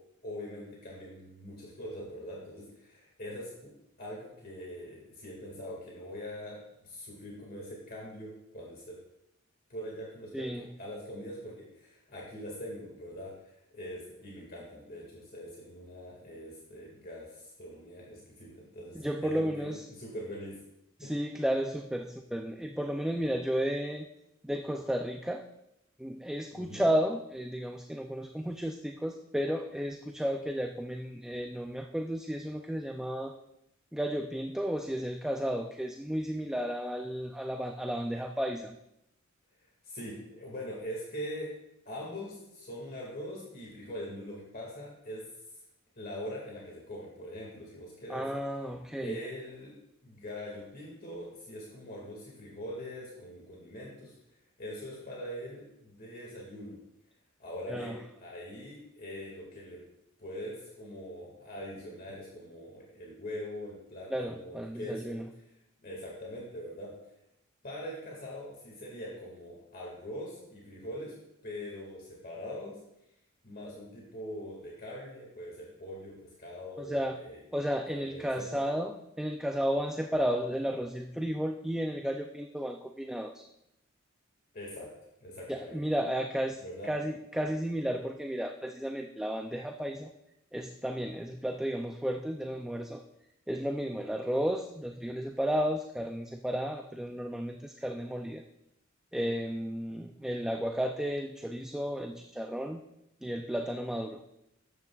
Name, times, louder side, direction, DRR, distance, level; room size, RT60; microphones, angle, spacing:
voice 1, 0.2-3.7 4.0-9.0 9.7-20.6 21.0-21.1 26.5-26.8 39.6-41.5 41.9-45.3 46.0-48.3 48.9-49.8 50.0-56.8 57.4-59.8 60.2-65.2 65.8-66.9 67.6-71.1 71.4-72.8 73.4-77.4 77.9-78.7 84.5-84.9 85.2-85.8 86.6-86.9, equal, 45° left, -3 dB, 2.1 m, -42 dB
voice 2, 10.3-10.7 18.9-19.9 21.0-24.1 24.4-25.4 26.0-33.3 33.9-38.8 48.1-49.2 57.7-58.0 64.1-65.3 76.8-77.2 77.5-83.5 85.5-90.1 90.5-93.0 93.5-98.4 99.1-102.8 103.2-104.2, equal, 5° right, 3 dB, 0.4 m, -33 dB
13.5 x 9.3 x 2.4 m, 0.84 s
head